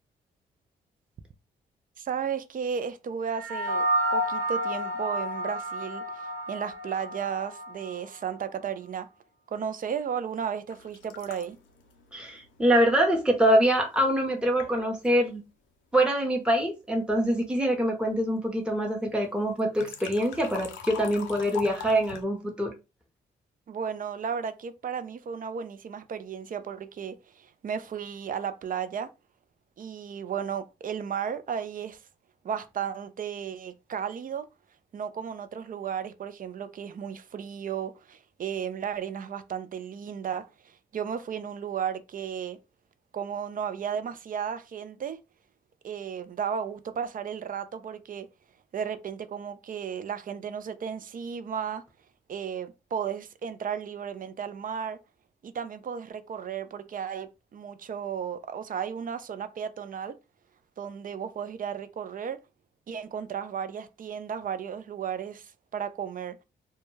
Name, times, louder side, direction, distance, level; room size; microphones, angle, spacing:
voice 1, 2.0-3.9 4.1-9.1 9.5-11.6 23.7-29.1 29.8-32.0 32.4-34.5 34.9-42.6 43.1-45.2 45.8-48.3 48.7-51.8 52.3-55.0 55.4-60.2 60.8-62.4 62.9-66.4, right 7 dB, 45° right, 0.4 m, -34 dB
sound 1, 3.3-8.0, right 1 dB, 75° right, 0.8 m, -30 dB
sound 2, 10.7-13.5 14.2-14.3 14.6-15.1 19.6-22.2, left 7 dB, 70° left, 0.5 m, -42 dB
voice 2, 12.1-15.4 15.9-22.7, right 1 dB, 5° right, 0.8 m, -24 dB
2.1 x 2.1 x 3.1 m
hypercardioid pair, 45°, 21 cm